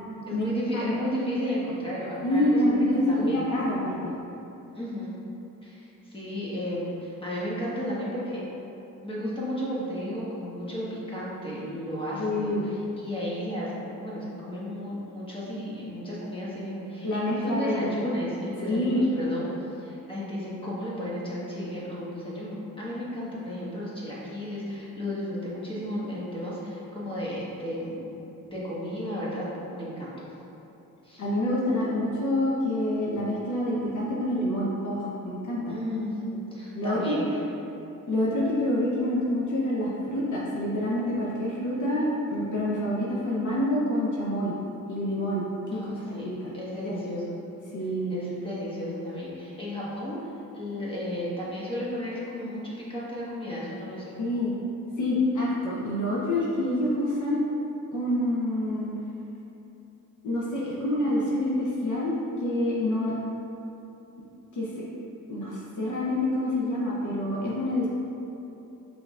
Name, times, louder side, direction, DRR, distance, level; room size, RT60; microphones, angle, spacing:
voice 1, 0.3-3.4 4.7-5.1 5.6-8.4 9.0-19.5 19.8-28.0 28.4-30.2 31.0-31.2 35.7-37.2 45.7-47.3 47.8-50.2 50.5-54.1, equal, 15° left, -7 dB, 1.2 m, -33 dB
voice 2, 2.2-4.1 12.2-12.7 17.0-17.9 18.6-19.1 31.2-35.7 36.7-37.2 38.1-44.5 44.9-45.8 46.0-46.5 46.8-46.9 47.7-48.2 54.2-54.5 55.0-57.4 57.9-58.9 60.2-62.1 62.4-63.1 64.6-64.7 65.3-67.9, left 1 dB, 55° left, -6 dB, 0.8 m, -27 dB
5.8 x 3.8 x 2.4 m, 3.0 s
cardioid pair, 85°, 35 cm